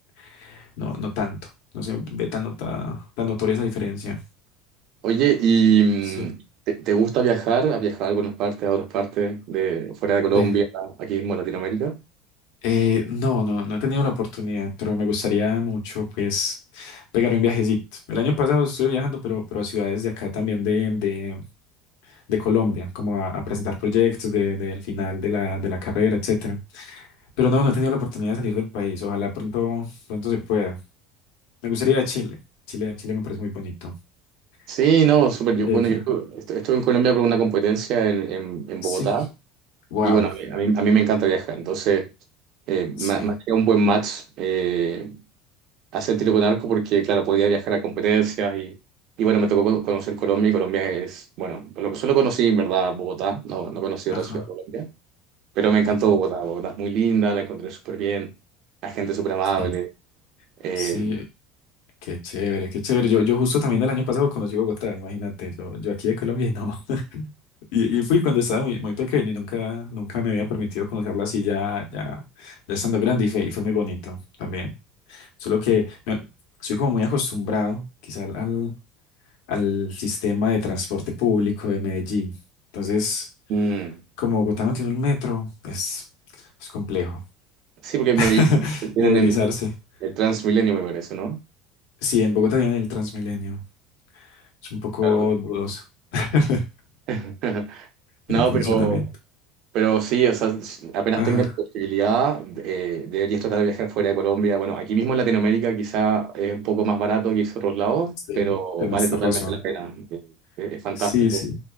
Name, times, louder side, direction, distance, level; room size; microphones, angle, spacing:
voice 1, 0.2-1.4 1.7-4.2 10.3-10.5 12.6-17.8 18.1-21.4 22.3-27.1 27.4-30.8 31.6-32.4 32.7-33.9 35.5-36.0 38.8-39.2 39.9-40.3 43.0-43.3 54.1-54.4 59.6-59.7 60.8-61.2 62.0-67.3 67.7-74.7 75.1-76.2 76.6-78.7 79.5-82.3 82.7-83.3 84.2-86.0 86.7-87.2 88.2-89.7 92.0-93.6 94.1-94.3 94.7-95.8 96.1-96.6 98.3-99.0 101.2-101.5 108.3-108.5 108.8-109.6 111.0-111.6, left 5 dB, 75° left, 1.0 m, -24 dB
voice 2, 5.0-6.4 6.7-12.0 34.7-39.3 40.0-42.1 42.7-45.2 45.9-48.7 49.2-54.9 55.6-58.3 58.8-59.9 60.6-61.2 83.5-84.0 87.8-88.6 89.0-89.5 90.0-91.4 95.0-95.3 97.1-97.9 98.3-99.0 99.7-101.5 101.7-110.2 110.6-111.1, right 7 dB, 60° right, 0.7 m, -22 dB
2.6 x 2.2 x 2.3 m
supercardioid pair, 110°, 0 cm